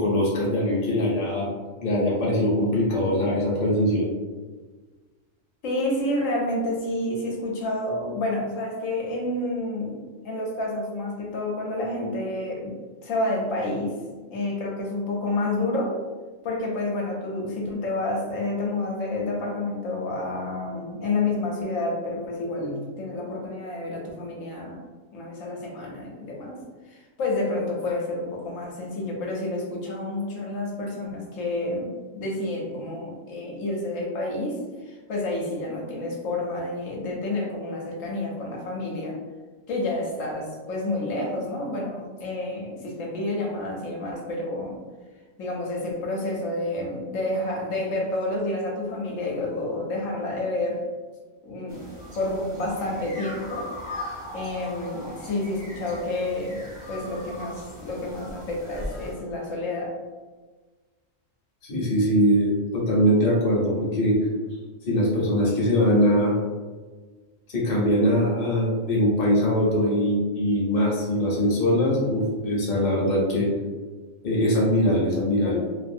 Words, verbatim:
conozcas de alguien que le haya, le haya parecido complicado esa, esa transición. Sí, sí, realmente sí, sí he escuchado. Bueno, sabes que en, en los casos, más que todo cuando la gente se va del país, eh, creo que es un poco más duro, porque pues bueno, tú, si tú te vas, eh, te mudas de departamento a, en la misma ciudad, pero pues igual tienes la oportunidad de ver a tu familia una vez a la semana y demás, pues de pronto puede ser un poco más sencillo, pero sí lo he escuchado mucho en las personas que deciden como eh, irse del país, pues ahí sí ya no tienes forma de, de tener como una cercanía con la familia, que ya estás pues muy lejos, ¿no? Bueno, eh, existen videollamadas y demás, pero digamos ese proceso de, de, dejar, de ver todos los días a tu familia y luego dejarla de ver mm, por bastante tiempo. Em, sí, sí he escuchado que pues lo que más, lo que más afecta es, es la soledad. Sí, sí, sí, eh, totalmente de acuerdo, porque si las personas que se van a, se cambian a, a- de un país a otro y, y más, si lo hacen solas, uf, esa la verdad que eh, es admirable, es admirable.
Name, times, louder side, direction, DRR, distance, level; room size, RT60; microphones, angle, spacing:
voice 1, 0.0-1.5 1.7-4.1 61.6-64.2 64.9-66.3 67.5-73.5 74.2-75.6, equal, 40° left, -5 dB, 0.7 m, -22 dB
voice 2, 5.6-12.7 13.0-16.0 16.4-24.8 25.1-39.2 39.7-44.8 45.4-50.8 51.4-51.9 52.1-53.8 54.3-60.0, left 2 dB, 80° left, -1 dB, 1.0 m, -29 dB
Morning Chorus, 51.7-59.1, left 1 dB, 30° right, 0.6 m, -39 dB
2.5 x 2.4 x 2.6 m, 1.4 s
omnidirectional pair, 1.3 m